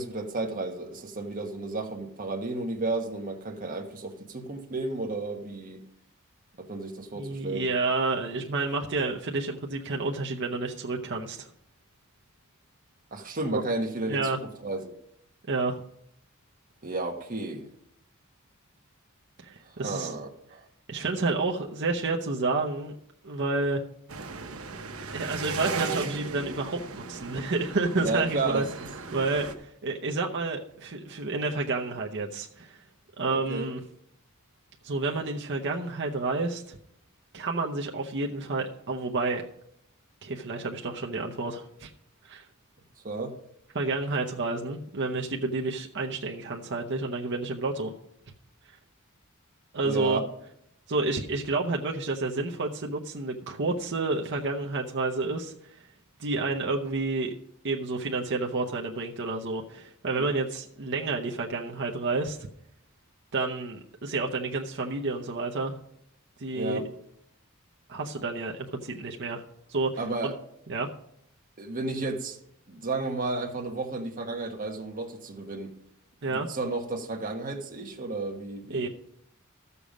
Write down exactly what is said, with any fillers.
mit der Zeitreise? Ist es dann wieder so eine Sache mit Paralleluniversen und man kann keinen Einfluss auf die Zukunft nehmen oder wie hat man sich das vorzustellen? Ja, ich meine, macht ja für dich im Prinzip keinen Unterschied, wenn du nicht zurück kannst. Ach stimmt, man kann ja nicht wieder in die Ja, Zukunft reisen. ja. Ja, okay. Das ist, Ha. ich finde es halt auch sehr schwer zu sagen, weil, ja, also ich weiß gar nicht, ob ich ihn dann überhaupt nutzen will, Ja, sag ich klar, mal. das ist. Weil, äh, ich sag mal, für, für in der Vergangenheit jetzt. Okay. Ähm, so, wenn man in die Vergangenheit reist, kann man sich auf jeden Fall, oh, wobei, okay, vielleicht habe ich doch schon die Antwort. So. Vergangenheitsreisen, wenn ich die beliebig einstellen kann zeitlich und dann gewinne ich im Lotto. Also, Ja. so, ich, ich glaube halt wirklich, dass der sinnvollste Nutzen eine kurze Vergangenheitsreise ist, die einen irgendwie eben so finanzielle Vorteile bringt oder so. Weil wenn man jetzt länger in die Vergangenheit reist, dann ist ja auch deine ganze Familie und so weiter, Ja. die hast du dann ja im Prinzip nicht mehr. So, und Aber ja, wenn ich jetzt, sagen wir mal, einfach eine Woche in die Vergangenheit reise, um Lotto zu gewinnen, gibt es ja, da noch das Vergangenheits-Ich oder wie, wie? eh.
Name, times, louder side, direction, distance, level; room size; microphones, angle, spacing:
voice 1, 0.0-5.8 6.6-7.7 13.1-14.2 14.6-15.0 16.8-17.7 19.8-20.6 28.0-28.7 33.3-33.7 43.0-43.3 49.8-50.3 60.2-60.3 66.5-66.9 70.0-70.3 71.6-72.4 72.7-75.7 76.3-78.9, right 2 dB, 40° right, 1.2 m, -32 dB
voice 2, 7.2-11.5 13.5-13.6 14.1-14.4 15.5-15.8 19.4-20.1 20.9-23.0 23.2-23.8 25.1-28.6 29.1-32.8 33.2-33.8 34.8-36.8 37.3-39.4 40.2-41.9 42.2-42.4 43.7-47.9 49.7-50.2 50.9-55.8 56.2-57.3 57.6-62.5 63.3-65.8 66.4-66.8 67.9-69.4 69.7-70.3 70.7-70.9 76.2-76.5 78.7-78.9, right 3 dB, 55° right, 0.8 m, -30 dB
sound 1, 24.1-29.5, right 4 dB, 85° right, 1.0 m, -36 dB
13.5 x 6.9 x 5.1 m
head